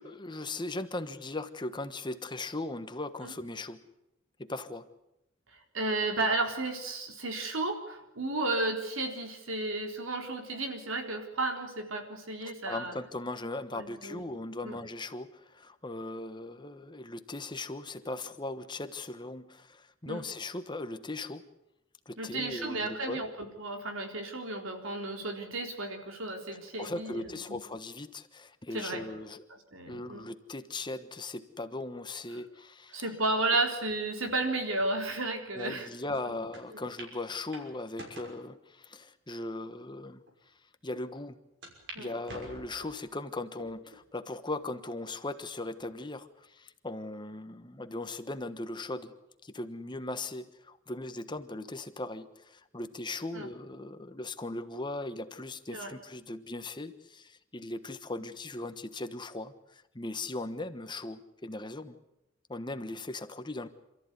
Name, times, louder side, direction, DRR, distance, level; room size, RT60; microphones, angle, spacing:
voice 1, 0.0-3.8 4.4-4.9 12.4-21.4 22.0-23.2 26.8-29.4 29.9-33.1 35.5-40.5 40.8-41.4 42.0-49.1 49.4-62.0 62.5-63.7, left 2 dB, 20° left, 10 dB, 1.3 m, -39 dB
voice 2, 5.5-13.0 13.7-14.2 14.6-14.8 20.1-20.2 22.2-27.6 28.7-29.0 29.7-30.2 32.9-35.9 36.3-36.4 36.7-36.8 41.9-42.1 53.3-53.5 55.7-56.0, right 2 dB, 75° right, 4 dB, 3.9 m, -33 dB
sound 1, 36.5-36.6 37.0-37.1 37.5-38.4 39.1-39.2 39.9-40.0 40.3-40.4 41.6-42.0 42.3-43.0 43.6-44.0 44.6-44.7 45.8-46.2, right 2 dB, 60° right, 5.8 m, -46 dB
27.5 x 14.0 x 9.6 m, 0.89 s
head